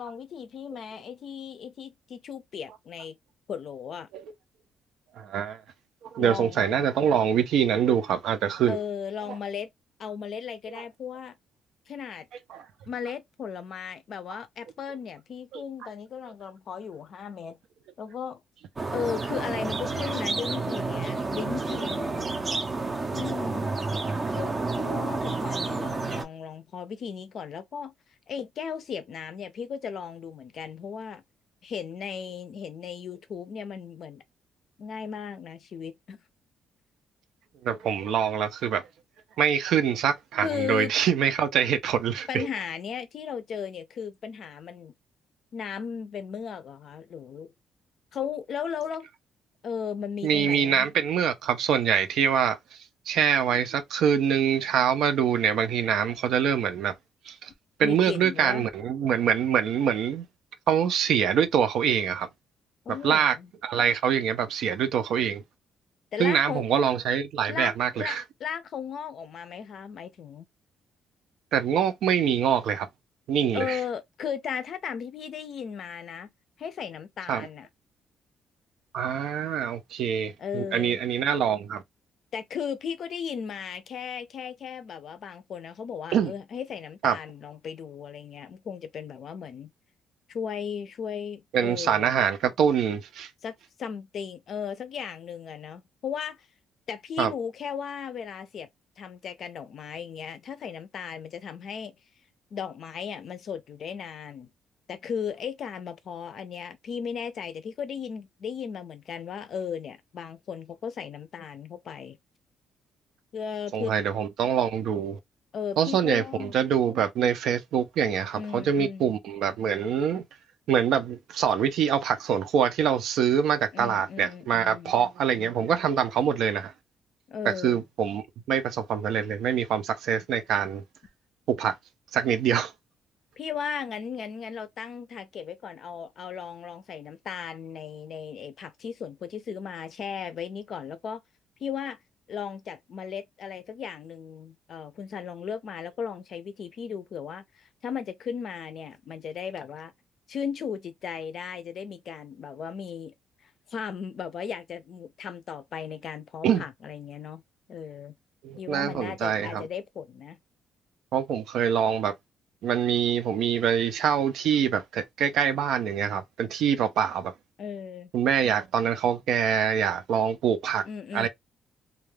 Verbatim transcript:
ลองวิธีพี่ไหมไอ้ที่ไอ้ที่ทิชชู่เปียกในขวดโหลอ่ะอ่าเดี๋ยวสงสัยน่าจะต้องลองวิธีนั้นดูครับอาจจะขึ้นเออลองเมล็ดเอาเมล็ดอะไรก็ได้เพราะว่าขนาดเมล็ดผลไม้แบบว่าแอปเปิลเนี่ยพี่ขึ้นตอนนี้ก็กำลังกำลังเพาะอยู่ห้าเม็ดแล้วก็เออคืออะไรมันก็ขึ้นนะด้วยวิธีเนี้ยลิ้นลองลองพอวิธีนี้ก่อนแล้วก็ไอ้แก้วเสียบน้ำเนี่ยพี่ก็จะลองดูเหมือนกันเพราะว่าเห็นในเห็นใน YouTube เนี่ยมันเหมือนง่ายมากนะชีวิตแต่ผมลองแล้วคือแบบไม่ขึ้นสักอันโดยที่ไม่เข้าใจเหตุผลเลยปัญหาเนี้ยที่เราเจอเนี่ยคือปัญหามันน้ำเป็นเมือกเหรอคะหรือเขาแล้วแล้วแล้วเออมันมีมีมีน้ำเป็นเมือกครับส่วนใหญ่ที่ว่าแช่ไว้สักคืนนึงเช้ามาดูเนี่ยบางทีน้ำเขาจะเริ่มเหมือนแบบเป็นเมือกด้วยการเหมือนเหมือนเหมือนเหมือนเหมือนเขาเสียด้วยตัวเขาเองอะครับแบบลากอะไรเขาอย่างเงี้ยแบบเสียด้วยตัวเขาเองซึ่งน้ำผมก็ลองใช้หลายแบบมากเลยลากเขางอกออกมาไหมคะหมายถึงแต่งอกไม่มีงอกเลยครับนิ่งเลยเออคือจาถ้าตามที่พี่ได้ยินมานะให้ใส่น้ำตาลอ่ะอ่าโอเคเอออันนี้อันนี้น่าลองครับแต่คือพี่ก็ได้ยินมาแค่แค่แค่แบบว่าบางคนนะเขาบอกว่าเออให้ใส่น้ำตาลลองไปดูอะไรเงี้ยมันคงจะเป็นแบบว่าเหมือนช่วยช่วยเป็นสารอาหารกระตุ้นสัก something เออสักอย่างหนึ่งอะเนาะเพราะว่าแต่พี่รู้แค่ว่าเวลาเสียบทำแจกันดอกไม้อย่างเงี้ยถ้าใส่น้ำตาลมันจะทำให้ดอกไม้อ่ะมันสดอยู่ได้นานแต่คือไอ้การมาเพาะอันเนี้ยพี่ไม่แน่ใจแต่พี่ก็ได้ยินได้ยินมาเหมือนกันว่าเออเนี่ยบางคนเขาก็ใส่น้ำตาลเข้าไปเพื่อสงสัยเดี๋ยวผมต้องลองดูเพราะส่วนใหญ่ผมจะดูแบบใน Facebook อย่างเงี้ยครับเขาจะมีกลุ่มแบบเหมือนเหมือนแบบสอนวิธีเอาผักสวนครัวที่เราซื้อมาจากตลาดเนี่ยมาเพาะอะไรเงี้ยผมก็ทำตามเขาหมดเลยนะแต่คือผมไม่ประสบความสำเร็จเลยไม่มีความสักเซสในการปลูกผักสักนิดเดียวพี่ว่างั้นงั้นงั้นเราตั้งทาร์เก็ตไว้ก่อนเอาเอาลองลองใส่น้ำตาลในในไอ้ผักที่สวนครัวที่ซื้อมาแช่ไว้นี้ก่อนแล้วก็พี่ว่าลองจากเมล็ดอะไรสักอย่างหนึ่งเอ่อคุณซันลองเลือกมาแล้วก็ลองใช้วิธีพี่ดูเผื่อว่าถ้ามันจะขึ้นมาเนี่ยมันจะได้แบบว่าชื่นชูจิตใจได้จะได้มีการแบบว่ามีความแบบว่าอยากจะทำต่อไปในการเพาะผักอะไรเงี้ยเนาะเออที่ว่ามันน่าจะอาจจะได้ผลนะเพราะผมเคยลองแบบมันมีผมมีไปเช่าที่แบบใกล้ๆบ้านอย่างเงี้ยครับเป็นที่เปล่าๆแบบคุณแม่อยากตอนนั้นเขาแกอยากลองปลูกผักอะไร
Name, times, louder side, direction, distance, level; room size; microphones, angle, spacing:
voice 1, 0.0-3.2 3.5-4.1 6.2-6.8 8.7-9.7 10.0-11.4 11.9-12.3 12.9-17.6 18.0-18.4 18.9-22.3 23.1-23.8 24.3-27.9 28.3-31.2 31.6-34.2 34.8-36.2 40.4-40.9 42.3-44.9 45.5-47.5 48.1-49.1 49.6-50.9 57.8-58.7 62.9-63.5 66.1-66.7 67.5-70.4 73.5-76.3 76.6-77.7 80.4-81.0 82.3-89.7 90.3-92.1 93.4-96.4 96.9-98.7 99.0-101.9 102.5-104.5 104.9-112.2 113.3-113.9 115.5-116.5 118.4-119.1 123.7-124.9 127.3-127.8 133.4-141.2 141.6-142.0 142.3-149.9 150.3-153.1 153.7-157.4 157.7-158.1 158.6-160.4 167.6-168.1 170.9-171.3, left 7 dB, 50° left, 0.4 m, -36 dB
voice 2, 5.2-5.6 6.1-8.8 12.5-12.6 15.5-15.6 37.6-38.8 39.4-42.5 50.2-52.6 53.1-56.9 57.3-57.4 57.8-60.2 60.7-62.3 63.0-63.3 63.6-65.4 66.2-68.2 71.5-72.9 73.3-73.8 77.3-77.5 78.9-81.8 86.1-86.3 87.0-87.2 91.5-93.3 97.2-97.3 113.7-115.2 115.8-120.2 120.7-126.7 127.6-130.8 131.5-131.7 132.1-132.7 156.4-156.6 158.4-159.6 161.1-162.1 162.6-167.3 168.1-170.8 171.1-171.3, right 8 dB, 70° right, 0.5 m, -25 dB
sound 1, 18.8-26.2, right 3 dB, 20° right, 0.5 m, -30 dB
2.4 x 2.2 x 3.1 m
cardioid pair, 170°, 0 cm